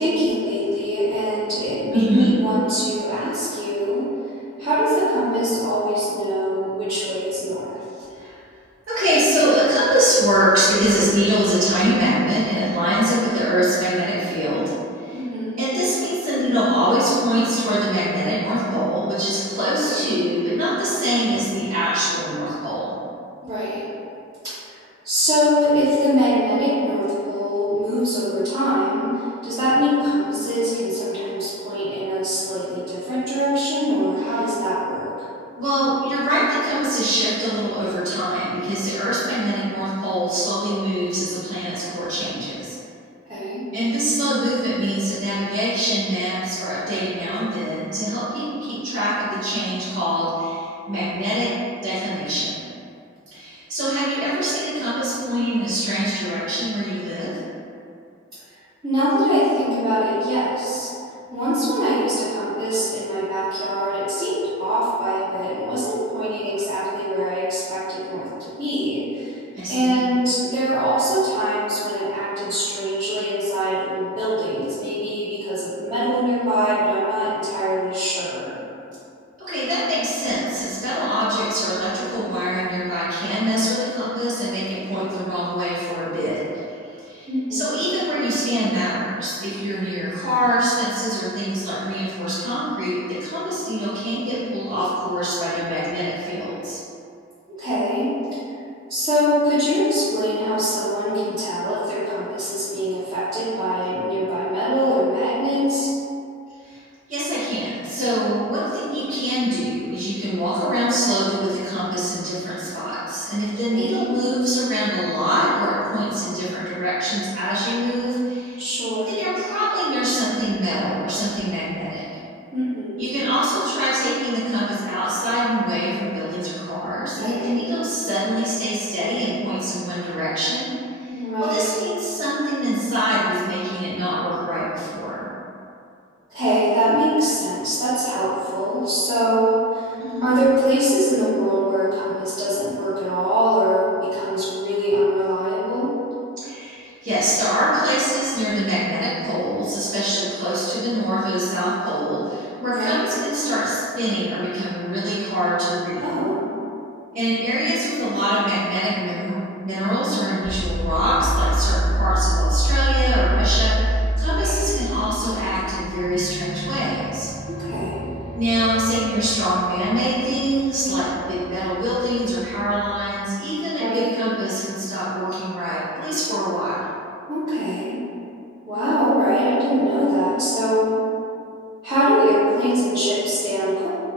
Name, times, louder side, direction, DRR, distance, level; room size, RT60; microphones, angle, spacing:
voice 1, 0.0-4.1 4.6-7.8 15.1-15.7 19.8-20.1 23.4-23.8 24.4-24.6 25.0-35.1 43.3-43.6 58.8-60.9 61.3-69.4 69.7-78.5 84.9-85.0 87.3-87.7 97.5-98.1 98.9-105.9 113.7-114.1 118.6-119.3 122.5-123.0 127.2-127.6 131.1-131.7 136.3-145.9 152.6-153.1 156.0-156.5 164.3-164.6 167.5-168.1 173.8-174.1 177.3-178.0 178.6-181.0 181.8-183.9, equal, 20° right, -14 dB, 0.6 m, -22 dB
voice 2, 1.9-2.3 8.1-8.4 8.9-15.2 15.6-22.9 35.6-42.8 43.7-51.5 51.8-52.6 53.3-57.4 69.5-70.0 79.4-96.8 106.6-106.8 107.1-118.6 119.0-122.0 123.0-135.3 140.0-140.3 146.4-156.2 157.1-159.4 159.6-167.3 168.3-176.9, equal, 50° right, -12 dB, 0.8 m, -23 dB
sound 1, 160.4-173.0, right 1 dB, 45° left, 0.9 m, -26 dB
2.8 x 2.3 x 2.3 m, 2.5 s
head